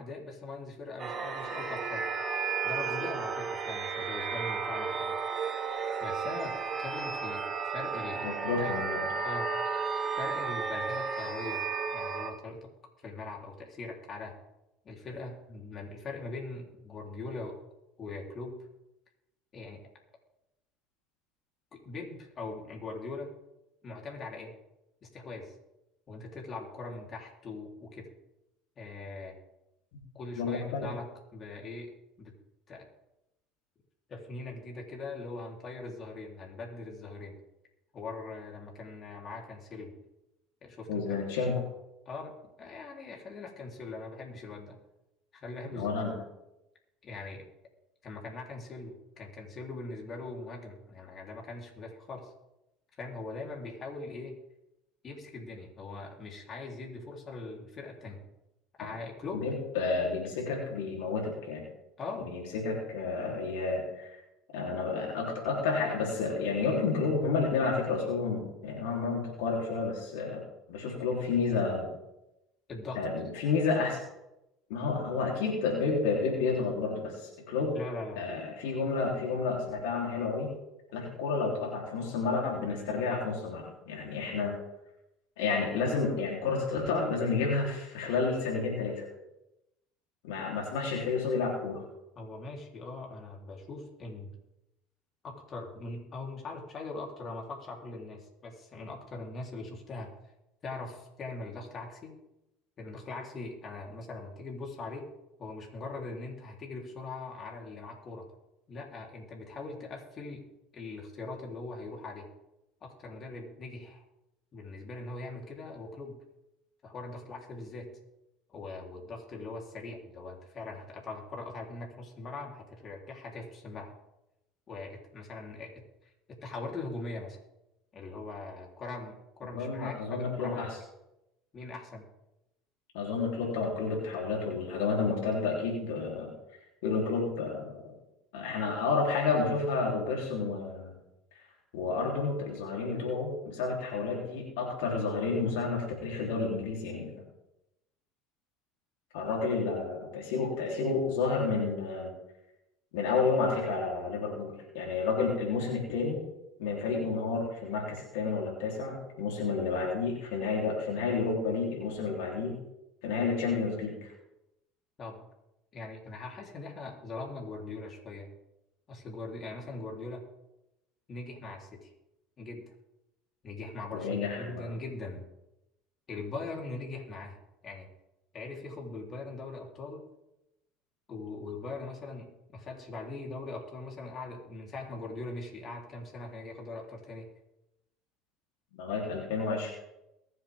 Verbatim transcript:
دقايق بس ما عنديش فرقة، مش مش ألطف حاجة. جرب زيدان على فكرة شوية، بس هو زيدان ينفعنا شوية. بس أنا بتكلم في فرق ال اه فرق البلاغة الكروية، يعني هو طريقتك في الملعب أو تأثيرك على الفرقة. ما- الفرق ما بين جوارديولا وكلوب، يعني بيب أو جوارديولا معتمد على إيه؟ استحواذ، وأنت تطلع بالكرة من تحت و- وكده. آه كل لما شوية نطلع اعتمد لك بإيه بت- تفنينة جديدة كده، اللي هو هنطير الظهرين، هنبدل الظهرين. حوار لما كان معاه كانسيلو، شفته كان تشافي. اه يعني خلينا في كانسيلو، انا ما بحبش الواد ده، خلينا ما بحبش. وانا يعني لما كان معاه كانسيلو، كان كانسيلو بالنسبة له مهاجم، يعني ده ما كانش مدافع خالص. فاهم؟ هو دايما بيحاول ايه يمسك الدنيا، هو مش عايز يدي فرصة للفرقة التانية. ع- كلوب بيب آه، بيمسكك بيموتك يعني، اه بيمسكك آه، هي انا اكتر اكتر حاجه. بس يعني يورجن كلوب هما الاثنين على فكره اسلوبهم يعني نوعا ما متقارب شويه، بس آه، بشوف كلوب في ميزه الضغط. آه، في ميزه احسن. ما هو هو اكيد بيب بيب بيضغط برضه، بس لا كلوب لا لا آه، في جمله في جمله سمعتها عنه حلوه قوي. لك الكوره لو اتقطعت في نص الملعب بنسترجعها في نص الملعب. يعني احنا يعني لازم يعني الكوره تتقطع لازم نجيبها في خلال ثانيتين ثلاثه. ما ما اسمحش الفريق قصادي يلعب كوره. هو ماشي، اه انا بشوف ان اكتر من، او مش عارف، مش عايز اقول اكتر، انا ما اتفرجتش على كل الناس، بس من اكتر الناس اللي شفتها تعرف تعمل ضغط عكسي. لان الضغط العكسي انا مثلا لما تيجي تبص عليه، هو مش مجرد ان انت هتجري بسرعه على اللي معاك كوره، لا انت بتحاول تقفل الاختيارات اللي هو هيروح عليه. اكتر مدرب نجح بالنسبه لي ان هو يعمل كده هو كلوب، في حوار الضغط العكسي ده بالذات. و- والضغط اللي هو السريع، اللي هو انت فعلا هتقطع الكره، قطعت منك في نص الملعب هترجعها تاني في نص الملعب. ومثلا التحولات الهجوميه مثلا، اللي هو كرة كرة مش اظن معاك فجأة اظن كرة كلوب معاك. احسن. مين أحسن؟ اظن كلوب طبعا، كلوب التحولات والهجمات المرتده اكيد آه، يورجن كلوب آه، احنا اقرب حاجه بنشوفها روبرتسون و- وارنولد الظاهرين بتوعه بسبب التحولات دي، اكتر ظاهرين مساهمه في تاريخ الدوري الانجليزي يعني. فالراجل آه، تاثيره تاثيره ظاهر من آه، من اول يوم على فكره على ليفربول. يعني الراجل الموسم الثاني من فريق منهار في المركز الثامن ولا التاسع، الموسم اللي بعديه في نهائي في نهائي اليوروبا ليج، الموسم اللي بعديه في نهائي الشامبيونز ليج. طب يعني أنا حاسس إن إحنا ظلمنا جوارديولا شوية. أصل جوارديولا يعني مثلا جوارديولا نجح مع السيتي جدا، نجح مع برشلونة ونجح جدا جدا. البايرن نجح معاه، يعني عرف ياخد بالبايرن دوري أبطال. و- والبايرن مثلا ما خدش بعديه دوري أبطال، مثلا قعد من ساعة ما جوارديولا مشي قعد كام سنة عشان يجي ياخد دوري أبطال تاني. لغايه ألفين وعشرة.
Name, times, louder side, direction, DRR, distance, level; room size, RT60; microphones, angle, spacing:
voice 1, 0.0-2.1 2.6-5.2 6.0-8.3 8.6-8.7 9.2-9.5 10.2-11.6 11.9-12.7 13.0-14.4 14.8-17.6 18.0-18.7 19.5-19.8 21.7-23.3 23.8-24.5 25.0-25.6 26.1-28.1 28.8-29.3 30.1-31.9 32.2-32.3 32.7-32.9 34.1-37.4 37.9-40.0 40.6-41.2 42.1-44.8 45.3-46.0 47.0-47.5 48.0-52.3 53.0-54.4 55.0-58.2 58.8-59.5 62.0-62.3 72.7-73.1 77.7-78.3 92.2-94.3 95.2-100.1 100.6-102.2 102.8-105.1 105.4-108.3 108.7-110.5 110.7-112.3 112.8-114.0 114.5-116.2 116.8-118.0 118.5-123.9 124.7-125.7 126.0-127.4 127.9-130.7 131.5-132.1 165.0-165.3 165.7-168.3 168.9-170.3 171.1-171.9 172.4-172.7 173.4-175.3 176.1-177.9 178.3-180.0 181.1-187.3, left 3 dB, 40° left, -1 dB, 3.6 m, -41 dB
sound 1, 1.0-12.3, right 5 dB, 30° right, 2.7 m, -33 dB
voice 2, 8.2-9.0 30.4-30.9 40.9-41.6 45.8-46.1 59.3-61.6 62.2-64.1 64.5-70.4 70.7-71.9 72.9-74.0 74.7-77.7 78.2-80.5 80.9-84.6 85.4-89.0 90.2-91.8 129.5-130.7 132.9-136.3 136.8-137.8 138.3-140.9 141.7-147.1 149.1-152.1 152.9-156.2 156.6-162.5 163.0-164.1 173.9-174.7 188.7-189.7, left 4 dB, 80° left, -1 dB, 3.5 m, -30 dB
23.0 x 7.8 x 3.6 m, 0.90 s
supercardioid pair, 85°, 0 cm